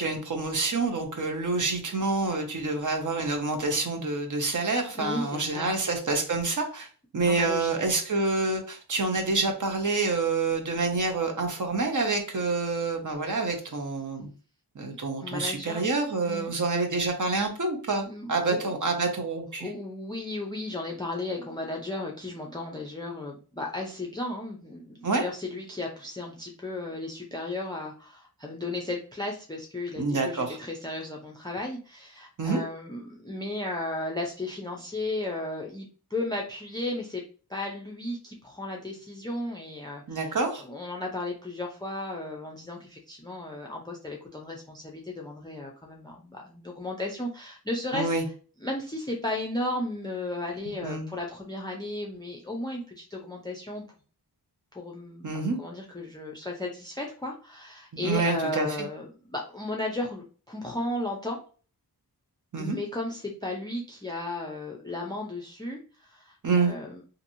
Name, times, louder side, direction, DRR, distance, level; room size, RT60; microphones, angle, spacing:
voice 1, 0.0-6.9 7.1-14.3 14.8-19.7 25.0-25.2 30.0-30.6 32.4-32.6 40.1-40.6 47.9-48.2 50.8-51.1 55.2-55.6 57.9-58.9 62.5-62.8 66.4-66.7, right 3 dB, 50° right, 4 dB, 0.7 m, -27 dB
voice 2, 4.9-5.8 7.3-7.7 15.2-15.9 16.2-16.5 18.1-18.7 19.6-37.2 37.5-48.2 48.6-53.8 54.7-55.3 55.6-61.4 62.6-67.0, left 2 dB, 10° left, 0 dB, 0.4 m, -35 dB
2.8 x 2.6 x 2.6 m, 0.39 s
wide cardioid pair, 95°, 39 cm